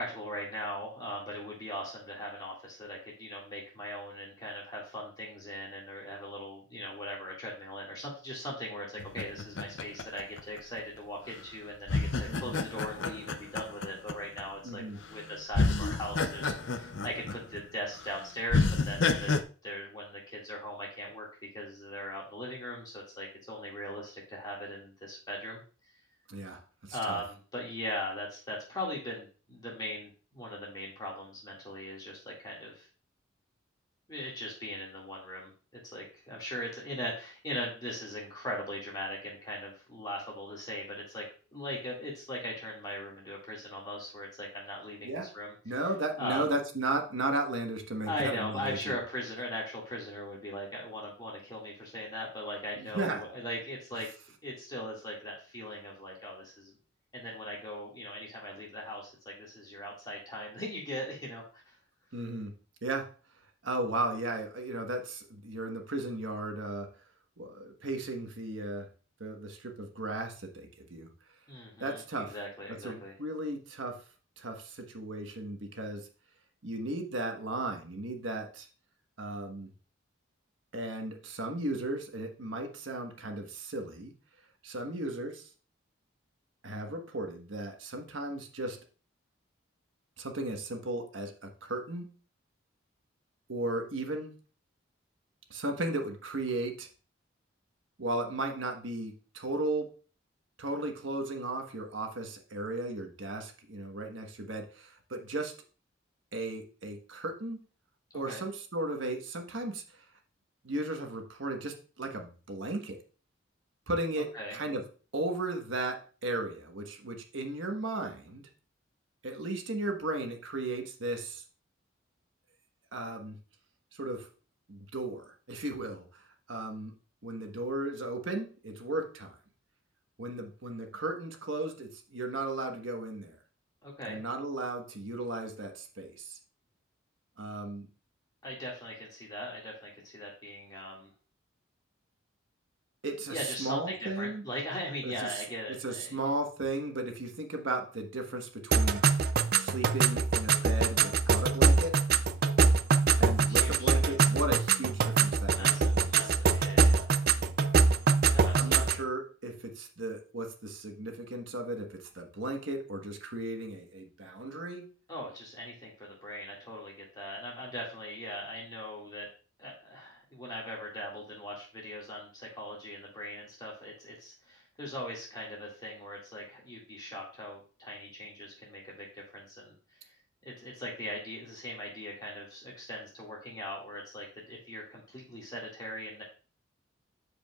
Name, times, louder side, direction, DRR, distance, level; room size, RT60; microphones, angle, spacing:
voice 1, 0.0-19.3 19.6-25.6 26.9-32.9 34.1-35.5 35.8-41.2 41.5-45.5 46.2-46.4 48.1-54.1 54.4-56.7 57.1-61.8 71.5-73.1 108.3-108.4 114.3-114.6 133.8-134.2 138.4-141.1 143.3-146.2 153.5-154.1 155.5-157.0 158.3-159.0 165.1-169.3 169.6-179.7 180.4-186.2, equal, 20° left, -4 dB, 2.1 m, -40 dB
sound 1, 9.0-11.0 11.9-14.4 15.0-15.2 15.5-17.6 18.0-18.1 18.5-19.4, left 3 dB, 65° left, 0.6 m, -30 dB
voice 2, 14.6-15.0 26.3-27.2 45.0-45.3 45.6-49.0 52.8-53.3 62.1-62.5 62.8-63.1 63.6-66.9 67.4-68.9 69.2-71.1 71.8-72.4 72.8-74.0 74.4-76.1 76.6-78.7 79.2-79.7 80.7-84.1 84.6-85.5 86.6-88.8 90.2-92.1 93.5-94.3 95.5-96.9 98.0-99.9 100.6-105.5 106.3-107.6 108.1-109.8 110.6-113.0 113.9-114.8 115.1-118.5 119.2-121.4 122.9-123.4 123.9-124.3 124.7-126.2 126.5-126.9 127.2-129.3 130.2-133.4 134.1-136.4 137.4-137.9 143.0-144.4 145.0-145.4 145.7-149.0 149.6-152.0 153.2-156.4 158.5-164.9, right 2 dB, 80° right, 4 dB, 1.3 m, -35 dB
sound 2, 148.7-159.0, right 5 dB, 50° right, 0.4 m, -25 dB
12.0 x 5.0 x 2.4 m, 0.37 s
head